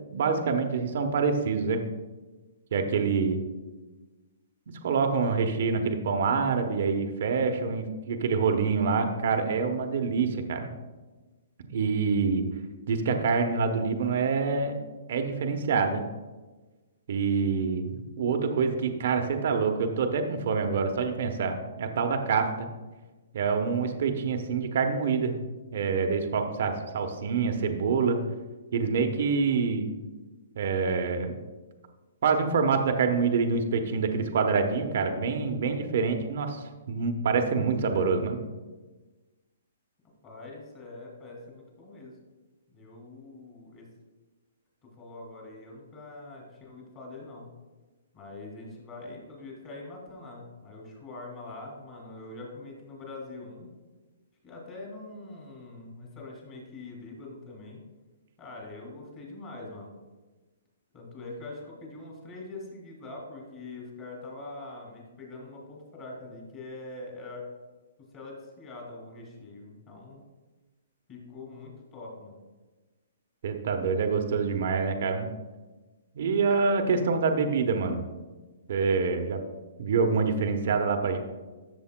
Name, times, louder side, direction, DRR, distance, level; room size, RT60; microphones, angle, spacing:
voice 1, 0.1-1.8 2.7-3.4 4.8-10.7 11.7-12.4 12.9-14.7 15.1-16.0 17.1-22.7 23.3-25.4 25.7-28.2 28.7-29.9 30.6-31.3 32.2-36.6 36.9-38.4 73.4-75.3 76.2-78.0 78.7-79.4 79.8-81.2, right 5 dB, 55° right, 5 dB, 0.9 m, -26 dB
voice 2, 40.2-42.1 42.7-43.9 44.8-47.5 48.1-53.7 54.4-57.8 58.4-60.0 60.9-67.4 68.1-70.2 71.1-72.4, left 2 dB, 20° left, -1 dB, 2.4 m, -43 dB
13.0 x 7.2 x 2.2 m, 1.2 s
hypercardioid pair, 165°, 0 cm